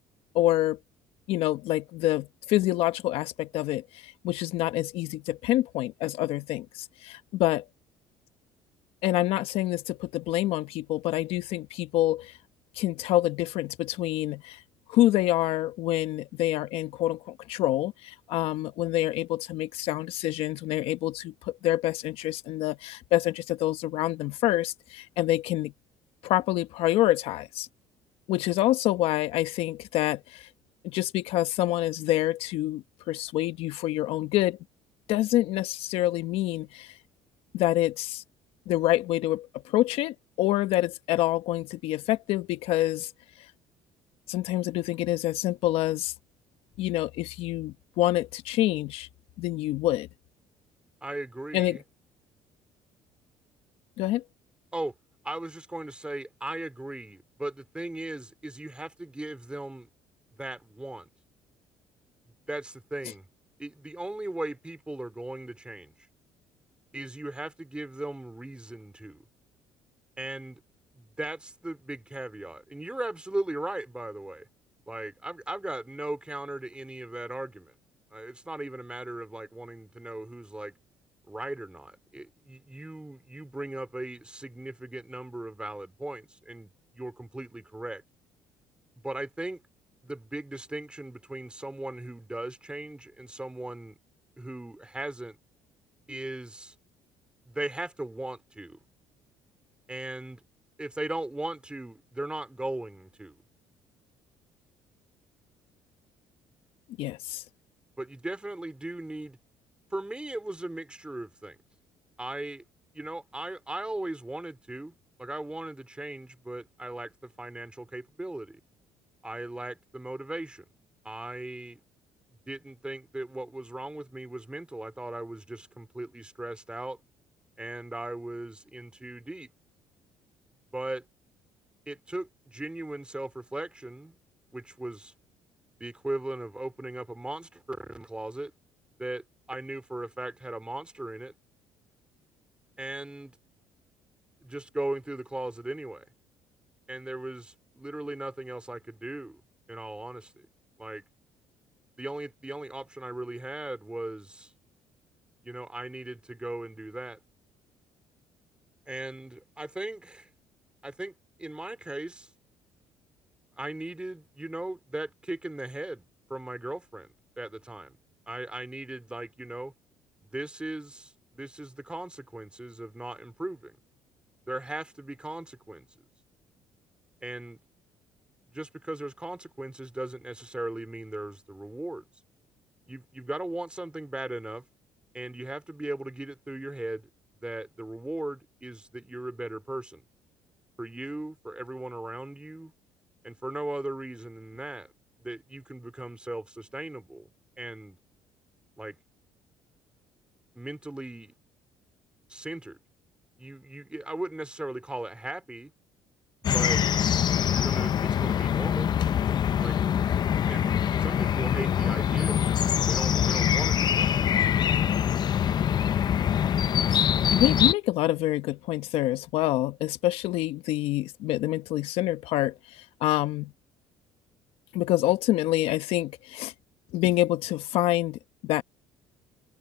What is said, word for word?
or, you know, like the physiological aspect of it, which is not as easy to pinpoint as other things. But and I'm not saying this to put the blame on people, but I do think people can tell the difference between who they are when they are in quote unquote control, um, when they are able to make sound decisions, when they're able to put their best interests and the best interest of those around them first, and they can properly prioritize. Which is also why I think that just because someone is there to persuade you for your own good doesn't necessarily mean that it's the right way to a- approach it or that it's at all going to be effective, because sometimes I do think it is as simple as, you know, if you want it to change, then you would. I And agree. it, go ahead. Oh, I was just going to say I agree, but the thing is is you have to give them that want. That's the thing. It, the only way people are going to change is you have to give them reason to. And that's the big caveat. And you're absolutely right, by the way. Like, I've, I've got no counter to any of that argument. Uh, it's not even a matter of, like, wanting to know who's, like, right or not. It, you you bring up a significant number of valid points, and you're completely correct. But I think the big distinction between someone who does change and someone who hasn't is they have to want to. And if they don't want to, they're not going to. Yes. But you definitely do need, for me it was a mixture of things. I you know, I I always wanted to, like I wanted to change, but I lacked the financial capability. I lacked the motivation. I didn't think that what was wrong with me was mental. I thought I was just completely stressed out and I was in too deep. But it took genuine self reflection, which was the equivalent of opening up a monster in the closet that I knew for a fact had a monster in it, and just going through the closet anyway. And there was literally nothing else I could do, in all honesty. Like, the only the only option I really had was, you know, I needed to go and do that. And I think I think in my case, I needed, you know, that kick in the head from my girlfriend at the time. I, I needed, like, you know, this is this is the consequences of not improving. There have to be consequences. And just because there's consequences doesn't necessarily mean there's the rewards. You've, you've got to want something bad enough, and you have to be able to get it through your head that the reward is that you're a better person. For you, for everyone around you, and for no other reason than that, that you can become self-sustainable and, like, mentally centered. You, you, I wouldn't necessarily call it happy, but it's gonna, it's gonna be normal. Like, and some people hate the idea. They don't, they don't want You make, you make a lot of very good points there as well, especially the the mentally centered part, um, because ultimately, I think being able to find that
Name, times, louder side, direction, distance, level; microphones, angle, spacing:
voice 1, 0.3-0.8 1.3-7.6 9.0-12.4 12.7-14.6 14.9-25.7 26.2-27.7 28.3-30.5 30.8-34.6 35.1-36.9 37.5-38.2 38.7-43.1 44.3-46.1 46.8-49.1 49.4-50.1 51.5-51.8 54.0-54.2 107.0-107.4 216.9-217.0 217.3-223.5 224.7-226.5 226.9-228.6, left 15 dB, 75° left, 1.3 m, -27 dB
voice 2, 51.0-51.8 54.7-54.9 55.2-59.9 60.3-61.1 62.5-63.3 63.6-65.9 66.9-69.2 70.2-70.6 71.0-74.5 74.9-77.7 78.1-80.7 81.3-88.0 89.0-89.6 90.0-94.0 94.4-95.4 96.1-96.7 97.5-98.8 99.9-100.4 100.8-103.4 108.0-109.4 109.9-111.6 112.2-112.6 112.9-118.6 119.2-120.6 121.0-121.8 122.5-127.0 127.6-129.5 130.7-131.0 131.9-134.2 134.5-135.1 135.8-138.5 139.0-141.3 142.8-143.4 144.4-146.1 146.9-149.4 149.7-150.5 150.8-151.0 152.0-154.5 155.4-157.2 158.9-160.3 160.8-161.1 161.4-162.3 163.6-167.9 168.3-169.7 170.2-173.8 174.5-175.9 177.2-177.6 178.5-182.0 182.9-184.6 185.1-187.1 187.4-190.0 190.8-192.7 193.2-194.9 195.2-197.3 197.6-198.0 198.8-199.0 200.6-201.3 202.3-202.8 203.4-205.7 206.4-206.8 207.5-208.9 209.6-209.8 210.5-214.2, right 1 dB, 10° right, 4.1 m, -38 dB
sound 1, 206.4-217.7, left 9 dB, 45° left, 0.7 m, -24 dB
supercardioid pair, 75°, 10 cm